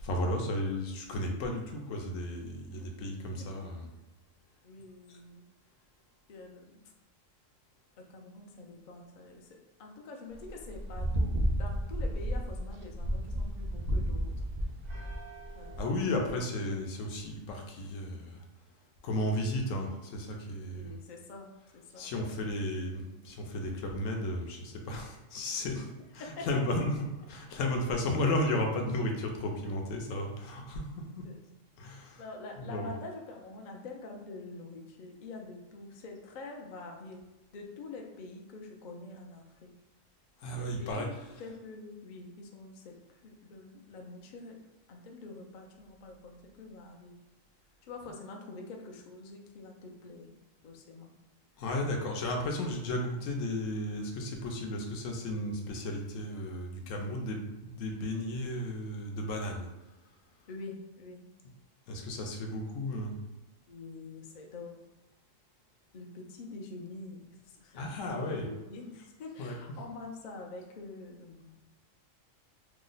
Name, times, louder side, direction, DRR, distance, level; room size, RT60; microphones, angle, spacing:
voice 1, 0.0-3.9 15.8-18.4 19.0-20.9 22.0-25.9 26.1-31.3 31.8-32.3 32.6-32.9 40.4-41.5 51.6-59.7 61.9-63.2 67.8-68.5 69.4-69.6, left 1 dB, 75° left, 2 dB, 1.0 m, -34 dB
voice 2, 4.6-5.4 6.3-6.8 8.1-14.3 15.6-15.9 20.6-22.1 26.2-26.5 31.2-31.4 32.2-37.2 37.5-39.7 40.6-41.1 41.4-42.9 43.2-44.6 44.9-47.1 47.9-50.3 50.6-51.1 60.5-61.3 63.7-64.8 65.9-71.5, left 3 dB, 60° left, 1 dB, 0.5 m, -46 dB
sound 1, 10.4-15.8, equal, 80° right, 0.4 m, -32 dB
2.9 x 2.0 x 3.8 m, 1.1 s
omnidirectional pair, 1.4 m